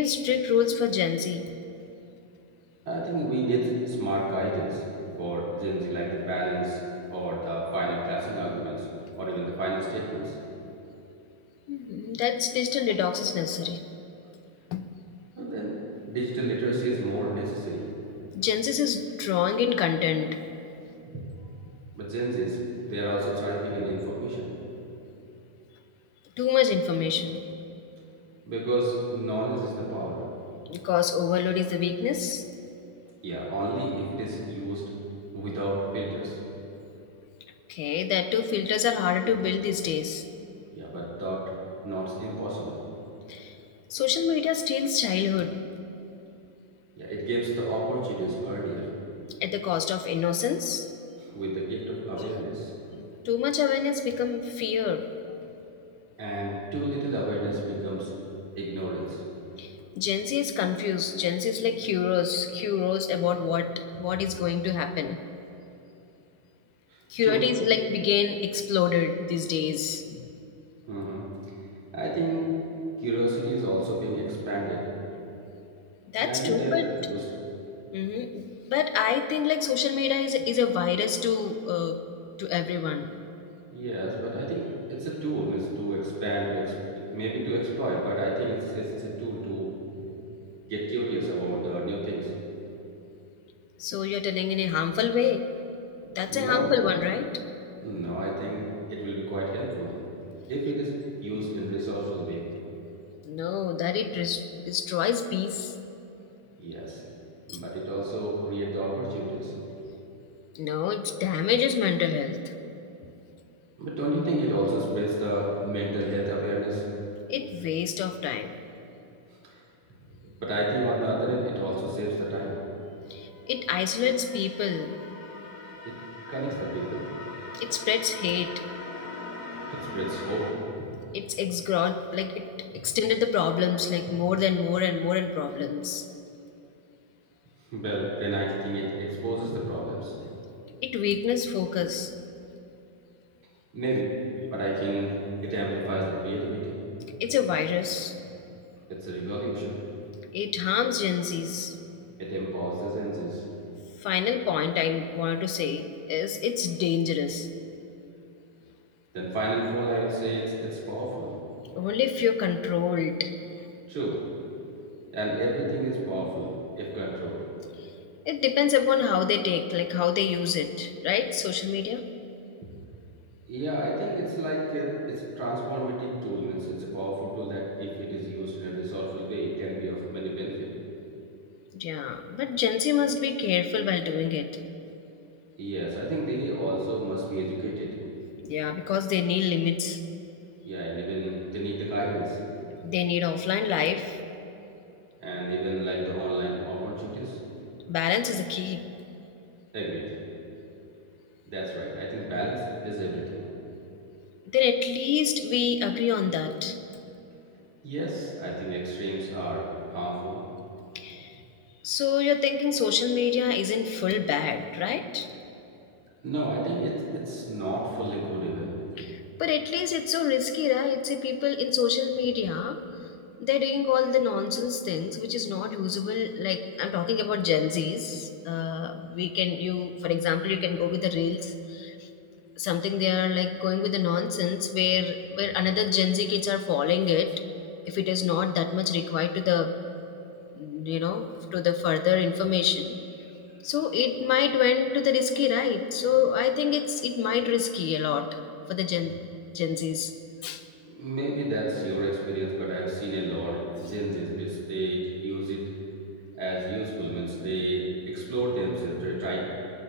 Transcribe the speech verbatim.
Strict rules for Gen Z. I think we get smart guidance for Gen Z, like the parents or the final clashing arguments or even the final statements. Mhm. That's digital detox is necessary. And then digital literacy is more necessary. Gen Z is drawing in content. But Gen Zs, they are also thriving in information Too much information. because knowledge is the power. Because overload is the weakness. Yeah, only if it is used without filters. Okay, that too filters are harder to build these days. Yeah, but that not impossible. Social media steals childhood Yeah, it gives the opportunities earlier at the cost of innocence. with the gift of awareness, Too much awareness become fear. and too little awareness becomes ignorance. Gen Z is confused. Gen Z is like curious, curious about what what is going to happen. Curiosity True. is like began exploded these days. Mhm. I think curiosity is also being expanded. That's Imagine true, but their boost. mhm. But I think like social media is is a virus to uh, to everyone. Yes, but I think it's a tool, means to expand, to ex- maybe to exploit. But I think it's, it's it's a tool to get curious about uh, new things. So you're telling in a harmful way. That's a No, harmful one, right? no, I think it will be quite helpful if it is used in resourceful way. No, that it res- destroys peace. Yes, but it also create the opportunities. No, it damages mental health. But don't you think it also spreads the mental health awareness? It waste of time. But I think on the other end, it also saves the time. It isolates people. It connects the people. It spreads hate. It spreads hope. It's exgron like it extended the problems like more than more and more and problems. Well, then I think it exposes the problems. It weakness focus. Maybe, but I think it amplifies the creativity. It's a virus. It's a revolution. It harms Gen Zs. It empowers the senses. Final point I wanted to say is it's dangerous. Then final goal, I would say it's it's powerful. Only if you're controlled. True. And everything is powerful if controlled. It depends upon how they take, like how they use it, right? Social media. Yeah, I think it's like a, it's a transformative tool. Means it's a powerful tool that if it is used in a resourceful way, it can be of many benefit. Yeah, but Gen Z must be careful while doing it. Yes, I think they also must be educated. Yeah, because they need limits. Yeah, and even they need the guidance They need offline life. and even like the online opportunities. Balance is the key. Agreed. That's right. I think balance is everything. Then at least we agree on that. Yes, I think extremes are harmful. So you're thinking social media isn't full bad, right? No, I think it's it's not fully good even. But at least it's so risky, right? See, people in social media, they're doing all the nonsense things which is not usable. Like I'm talking about Gen Zs. Uh, we can you, for example, you can go with the reels. Something they are like going with the nonsense where where another Gen Z kids are following it. If it is not that much required to the you know to the further information, so it might went to the risky, right? So I think it's it might risky a lot for the gen gen z's. Maybe that's your experience, but I've seen a lot Gen Zs which they use it as useful means they explore themselves, they try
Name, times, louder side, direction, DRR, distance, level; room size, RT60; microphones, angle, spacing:
voice 1, 0.0-1.4 11.7-13.8 14.7-14.8 18.3-20.4 26.4-27.4 30.7-32.4 37.7-40.2 43.3-43.6 43.9-45.6 49.4-50.9 52.2-52.3 53.0-55.1 59.6-65.2 67.1-70.3 76.1-76.9 77.9-82.0 82.4-83.2 93.8-95.5 96.0-97.3 103.3-105.7 107.5-107.6 110.6-112.5 117.3-118.5 123.1-125.0 127.5-128.6 131.1-136.1 140.8-142.1 147.2-148.2 150.3-151.7 154.0-157.5 161.7-163.3 168.3-172.1 181.7-184.5 188.4-190.0 192.8-194.2 197.9-198.9 204.5-206.8 211.0-211.4 211.8-215.3 219.0-222.8 223.4-232.1 232.6-237.3 237.9-239.7 240.5-243.0 243.6-248.3 248.7-249.2 249.6-250.1 250.4-250.6, left 9 dB, 85° left, 8 dB, 2.2 m, -26 dB
voice 2, 2.9-4.8 5.2-6.8 7.1-8.9 9.1-10.4 15.3-15.8 16.1-17.8 21.1-21.2 22.0-22.6 22.9-24.6 28.5-30.2 33.2-34.8 35.3-36.4 40.7-41.5 41.8-42.8 47.0-48.9 51.2-52.7 56.2-58.1 58.6-59.2 66.9-67.4 70.9-71.3 71.9-72.5 73.0-74.9 76.2-77.2 83.7-89.7 90.0-90.2 90.7-92.3 96.3-96.7 97.8-100.0 100.5-101.0 101.2-102.5 106.6-107.0 107.5-109.5 113.8-116.8 119.5-119.6 120.4-122.6 125.8-126.0 126.3-127.1 129.7-130.5 130.8-130.9 137.7-140.2 143.7-144.1 144.5-146.8 147.1-147.2 148.9-149.8 152.2-153.4 159.1-161.3 163.9-164.2 165.1-167.4 173.5-180.7 185.6-187.9 190.6-192.4 195.2-197.8 199.7-200.2 201.5-203.4 207.8-210.4 216.2-218.7 250.9-255.6 256.3-259.4, right 1 dB, 50° right, -7 dB, 4.3 m, -30 dB
sound 1, 122.8-130.5, left 3 dB, 50° left, 2.5 m, -41 dB
23.0 x 19.5 x 2.7 m, 2.8 s
omnidirectional pair, 3.7 m